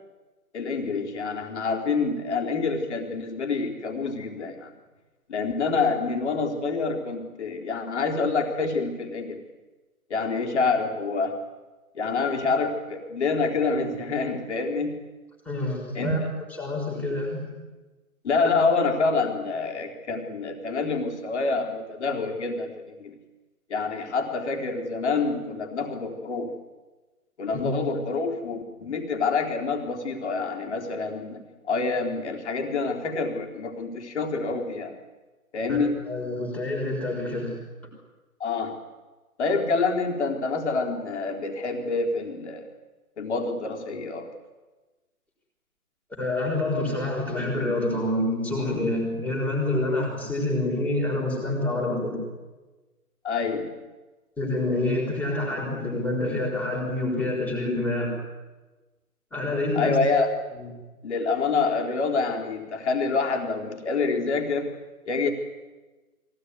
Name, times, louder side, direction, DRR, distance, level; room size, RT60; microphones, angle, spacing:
voice 1, 0.5-4.7 5.3-9.4 10.1-11.3 11.9-15.0 16.0-16.3 18.2-23.2 23.7-26.5 27.4-31.4 31.7-34.9 35.5-36.0 38.4-38.8 39.4-42.7 43.2-44.3 53.2-53.7 59.7-60.3 61.0-64.7 65.1-65.3, left 4 dB, 45° left, 2 dB, 4.0 m, -27 dB
voice 2, 15.5-16.2 16.6-17.5 27.5-27.8 35.7-35.8 36.1-37.6 46.2-52.2 54.4-58.1 59.3-60.0 60.5-60.7, left 2 dB, 5° left, -2 dB, 4.1 m, -27 dB
22.5 x 17.0 x 9.7 m, 1.2 s
figure-of-eight pair, 150°, 45 cm